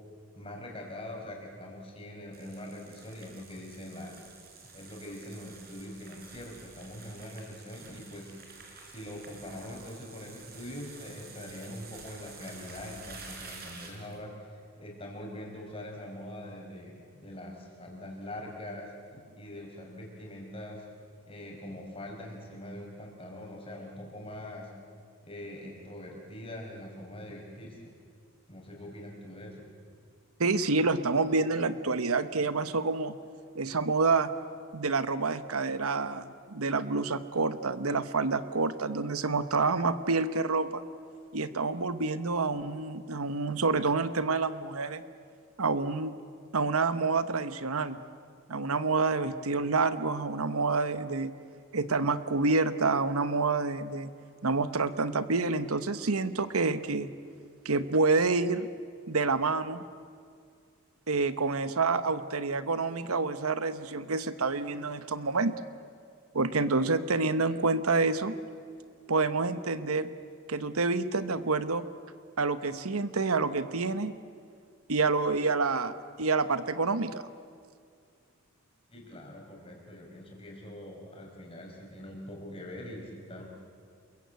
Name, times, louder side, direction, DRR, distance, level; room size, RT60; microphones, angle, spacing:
voice 1, 0.4-4.2 4.7-8.3 8.8-20.8 21.3-24.7 25.2-27.9 28.5-29.6 78.9-83.4, left 1 dB, 25° left, -1 dB, 5.3 m, -43 dB
sound 1, 2.3-14.2, right 4 dB, 45° right, 4.5 m, -49 dB
voice 2, 30.4-33.2 33.5-34.3 34.7-40.8 41.3-45.0 45.6-46.1 46.5-48.0 48.5-51.3 51.7-54.1 54.4-57.1 57.6-58.7 59.1-59.8 61.1-65.6 66.3-68.4 69.1-70.1 70.5-71.8 72.4-74.1 74.9-75.9 76.2-77.2, right 3 dB, 90° right, 12 dB, 1.1 m, -28 dB
28.5 x 22.5 x 8.2 m, 2.2 s
head